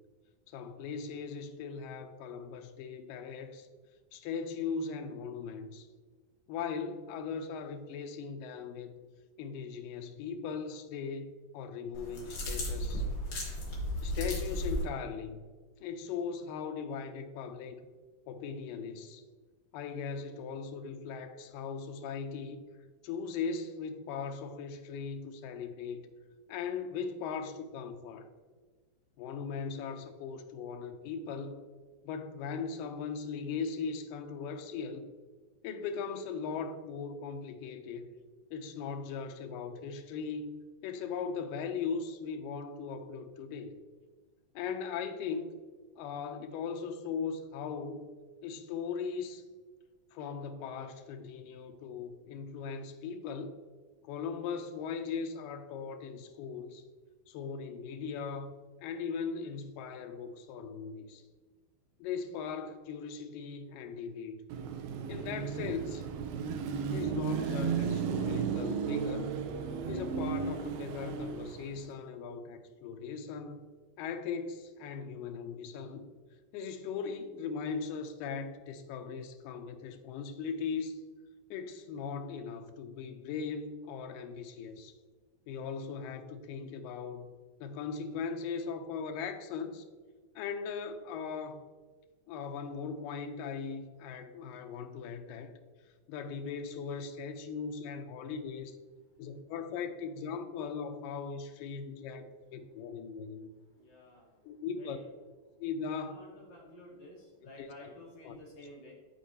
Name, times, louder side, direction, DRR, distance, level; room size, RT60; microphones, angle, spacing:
voice 1, 0.5-3.7 4.1-5.9 6.5-8.9 9.4-13.1 14.0-15.4 15.8-17.8 18.3-19.2 19.7-22.6 23.0-26.1 26.5-28.3 29.2-31.7 32.0-35.1 35.6-38.1 38.5-43.7 44.6-45.5 46.0-48.1 48.4-49.4 50.1-53.6 54.0-56.8 57.3-58.5 58.8-61.2 62.0-64.4 65.1-66.0 66.9-69.4 69.9-73.7 74.0-76.1 76.5-81.0 81.5-84.9 85.5-87.3 87.6-89.8 90.4-91.6 92.3-95.5 96.1-98.8 99.2-103.5 104.4-105.0 105.6-106.2 107.4-107.9 108.2-108.4, left 5 dB, 80° left, 6 dB, 2.0 m, -39 dB
sound 1, 11.9-14.8, equal, 45° left, 2.1 m, -34 dB
Car passing by / Traffic noise roadway noise / Engine, 64.5-71.8, right 6 dB, 85° right, 2.4 m, -34 dB
voice 2, 103.8-104.3 104.8-105.0 105.9-108.9, left 1 dB, 60° left, -3 dB, 2.1 m, -52 dB
13.0 x 4.4 x 2.7 m, 1.4 s
omnidirectional pair, 4.3 m